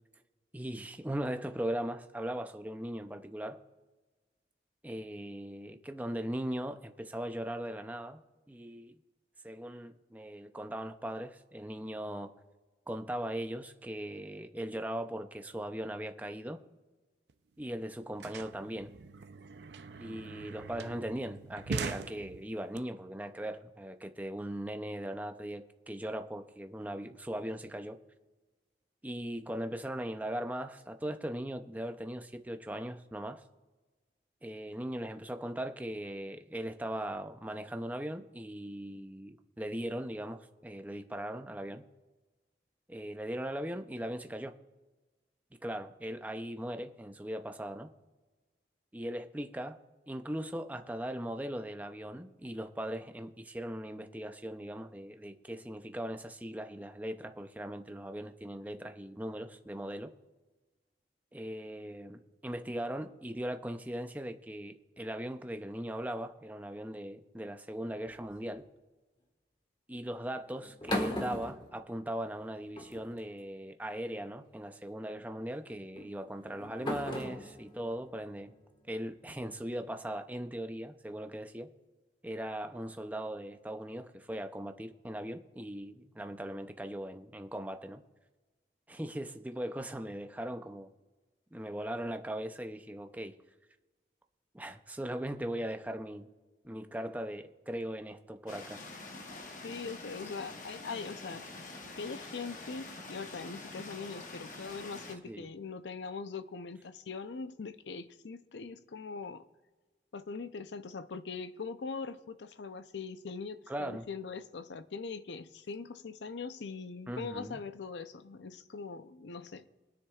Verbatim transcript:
Y uno de estos programas hablaba sobre un niño en particular, eh, que, donde el niño empezaba a llorar de la nada y según me contaban los padres, el niño contaba a ellos que él lloraba porque su avión había caído y el de su compañero también. Y los padres no entendían a qué, a qué iba el niño, porque nada que ver, eh, que te, un nene de la nada te diga que llora porque un avi- su avión se cayó. Y cuando empezaron a indagar más, a todo esto el niño de haber tenido siete ocho años nomás, eh, el niño les empezó a contar que él estaba manejando un avión y le dieron, digamos, eh, le dispararon al avión. Eh, le dieron al avión y el avión se cayó. Y claro, él ahí muere en su vida pasada, ¿no? Y él explica, incluso hasta da el modelo del avión y los padres em- hicieron una investigación, digamos, de, de qué significaban esas siglas y las letras, porque generalmente los aviones tienen letras y números de modelo. Eh, investigaron y dio la coincidencia de que el avión de que el niño hablaba era un avión de, de la Segunda Guerra Mundial y los datos que él daba apuntaban a una división de aérea, ¿no? En la Segunda Guerra Mundial que iba contra los alemanes y todo, por ende, él en su vida pasada, en teoría, según lo que decía, era un soldado de Estados Unidos que fue a combatir en avión y lamentablemente cayó en, en combate, ¿no? Y ese tipo de cosas me dejaron como, me volaron la cabeza y dije, ok, solamente voy a dejar mi, mi carta de creo en esto por acá. Sí, o sea, o sea, hay, hay, o sea, que haya gente, y ahorita en este caso niños, pero puede haber más gente que Sí. no tengamos documentación de que existe y es como bastante interesante, o sea, porque ¿cómo, cómo refutas algo así si el niño te está Claro. diciendo esto? O sea, tiene que cinco o seis años y ¿cómo vas a Ujú. ver todo eso? Es como, no sé.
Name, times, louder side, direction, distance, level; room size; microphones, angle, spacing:
voice 1, 0.5-3.6 4.8-8.2 8.5-9.0 9.4-12.3 12.9-16.6 17.6-18.9 20.0-28.0 29.0-33.4 34.4-41.8 42.9-44.5 45.6-47.9 48.9-49.8 50.1-60.1 61.3-68.6 69.9-78.5 78.9-81.7 82.2-88.0 88.9-90.9 91.5-93.3 94.5-96.3 96.6-98.8 105.3-105.4 113.7-114.1 117.1-117.6, right 1 dB, 10° right, 0.5 m, -39 dB
sound 1, 17.3-17.4 17.6-22.8, right 4 dB, 80° right, 0.6 m, -42 dB
sound 2, 68.1-68.6 70.5-72.4 72.8-73.4 74.5-74.8 76.0-79.2, left 1 dB, 25° left, 1.5 m, -39 dB
sound 3, 98.5-105.2, left 2 dB, 45° left, 1.0 m, -46 dB
voice 2, 99.6-109.5 110.1-119.7, left 4 dB, 85° left, 0.6 m, -42 dB
22.5 x 9.9 x 2.4 m
head